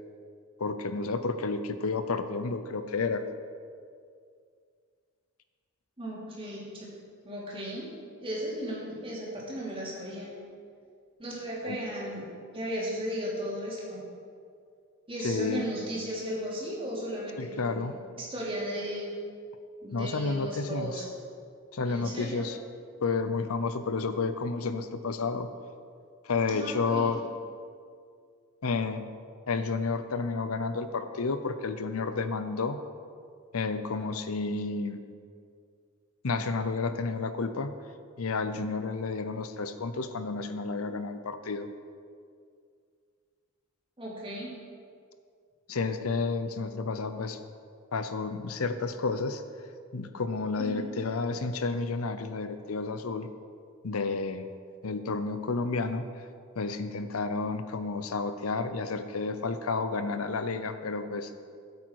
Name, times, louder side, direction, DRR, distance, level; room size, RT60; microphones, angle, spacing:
voice 1, 0.6-3.2 11.6-11.8 15.2-15.7 17.4-17.9 19.9-21.0 21.7-22.6 23.0-25.5 26.2-27.3 28.6-29.0 29.5-32.8 33.5-35.0 36.2-37.7 38.2-41.7 45.7-47.4 47.9-49.4 49.9-53.3 53.8-54.5 54.8-56.1 56.6-61.3, left 4 dB, 90° left, 10 dB, 0.7 m, -31 dB
voice 2, 6.0-6.9 7.2-7.9 8.2-10.3 11.2-12.3 12.5-14.0 15.1-17.8 18.2-19.1 19.8-21.1 21.8-22.4 26.5-27.1 44.0-44.5 50.6-50.9, right 1 dB, 25° right, -5 dB, 3.1 m, -35 dB
13.5 x 8.2 x 4.7 m, 2.2 s
head